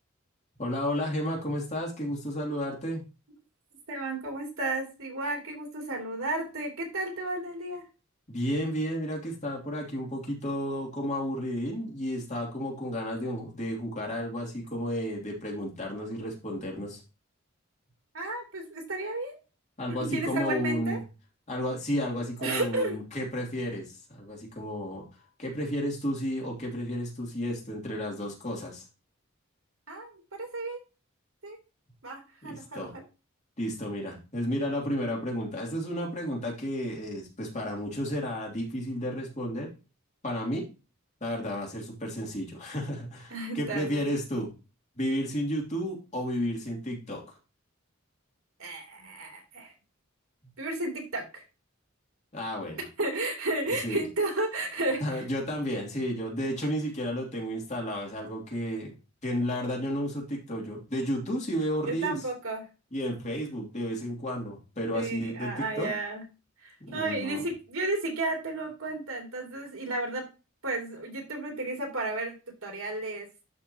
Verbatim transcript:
Hola, hola Gema, ¿cómo estás? Qué gusto saludarte. Esteban, ¿cómo estás? Igual, qué gusto saludarte. ¿Qué tal te va en el día? Bien, bien, mira que estaba por aquí un poquito como aburridín y estaba como con ganas de, de jugar algo así como de, de preguntarnos y respondernos. Ah, pues estaría Algo bien. así ¿Tienes algo como en mente? un, algo así, algo así como un ¿qué prefieres? Algo así como ¿qué prefieres tú si o qué prefieres tú si esto entre las dos cosas? Ah, parece bien. Sí, va, jalo, jalo, Listo. jalo. Listo, mira, es mira la primera pregunta. Esta es una pregunta que es, pues para muchos será difícil de responder. Para mí, la verdad va a ser súper sencillo. ¿Qué Está bien. prefieres tú? ¿Vivir sin YouTube o vivir sin TikTok? Eh, Vivir sin TikTok. Ah, bueno, ¿Y tú? sí. Yo también, sí, yo de hecho ni siquiera lo tengo instalado. Es algo que, que la verdad yo no uso TikTok. Yo de YouTube sí veo Yo Reels tampoco. y en Facebook de vez en cuando, pero así Sí, de, de ah, ah, TikTok, ya. No, y ni no. si- yo ni siquiera tengo cuenta, entonces, y la verdad, pues YouTube lo utilizo para ver tutoriales,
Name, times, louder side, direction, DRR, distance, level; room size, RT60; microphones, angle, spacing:
voice 1, 0.6-3.1 8.3-17.0 19.8-21.0 21.5-25.1 25.4-28.8 32.4-32.9 33.6-39.7 40.2-40.7 41.2-44.5 45.0-47.4 50.4-50.5 52.3-52.8 53.8-54.1 55.0-58.9 59.2-62.2 62.9-65.9 66.8-67.4, equal, 35° left, -1 dB, 2.9 m, -32 dB
voice 2, 3.9-7.8 18.1-19.4 20.0-21.0 22.4-23.0 29.9-30.8 31.4-31.6 32.0-33.0 43.3-44.1 48.6-49.7 50.6-51.4 53.0-55.2 61.8-62.7 64.9-66.2 66.6-70.2 70.6-72.3 72.6-73.3, right 2 dB, 85° right, 1 dB, 3.1 m, -33 dB
11.5 x 4.8 x 2.9 m, 0.30 s
head